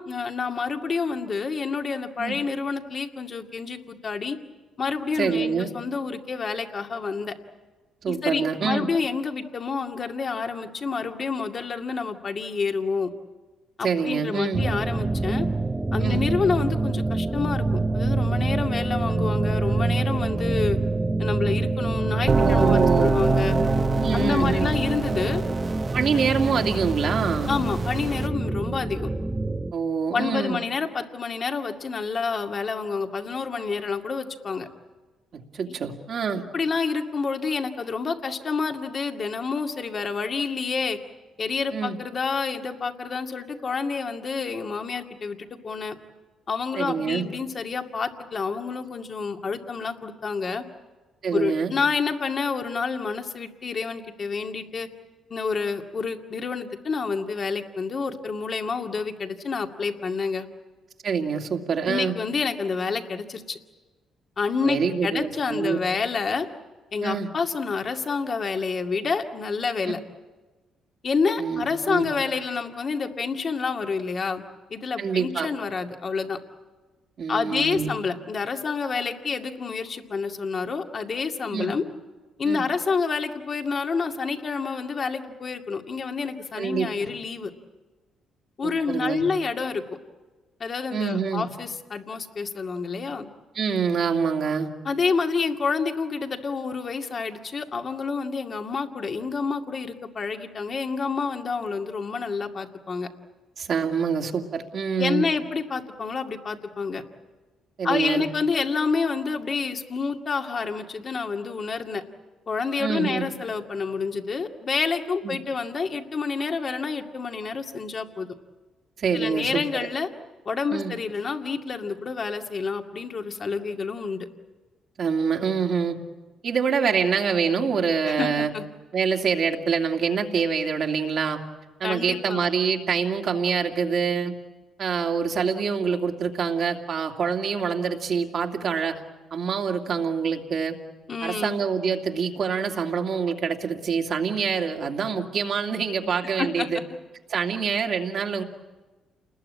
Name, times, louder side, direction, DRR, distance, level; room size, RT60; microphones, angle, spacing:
voice 1, 0.0-4.4 4.8-7.3 8.1-13.1 13.8-15.5 15.9-20.8 21.2-23.6 24.1-25.4 27.5-29.1 30.1-34.7 36.5-41.0 41.4-46.0 46.5-50.6 51.3-54.9 55.3-60.5 61.9-63.6 64.4-66.5 66.9-70.0 71.0-74.4 74.7-76.4 77.3-81.8 82.4-87.5 88.6-89.8 90.6-93.3 94.8-103.1 105.0-107.0 107.8-112.0 112.5-118.3 119.1-120.1 120.5-124.3 128.1-128.7 131.8-132.4 141.1-141.6 146.0-146.1 146.4-146.7, left 5 dB, 45° left, 4 dB, 2.2 m, -28 dB
voice 2, 5.2-5.7 8.0-8.9 13.8-14.6 16.0-16.2 22.4-23.1 23.9-24.7 25.9-27.6 29.7-30.6 35.3-36.4 41.7-42.0 46.8-47.3 51.2-51.7 61.0-62.1 64.6-65.8 67.0-67.3 71.4-72.0 75.0-75.5 77.2-77.9 81.5-81.7 82.4-82.6 86.6-86.9 88.6-89.2 90.9-91.5 93.5-94.7 103.6-105.3 107.8-108.3 112.8-113.2 115.2-115.3 119.0-119.9 120.7-120.9 125.0-126.0 126.4-128.5 128.9-131.4 131.8-134.3 134.8-139.0 139.3-140.7 141.2-146.8 147.3-148.4, right 6 dB, 55° right, 2 dB, 2.6 m, -25 dB
sound 1, 14.5-29.7, right 2 dB, 15° right, 0.8 m, -26 dB
sound 2, 22.3-28.3, right 3 dB, 40° right, 1.4 m, -25 dB
29.0 x 20.5 x 8.7 m, 1.2 s
cardioid pair, 90°, 0 cm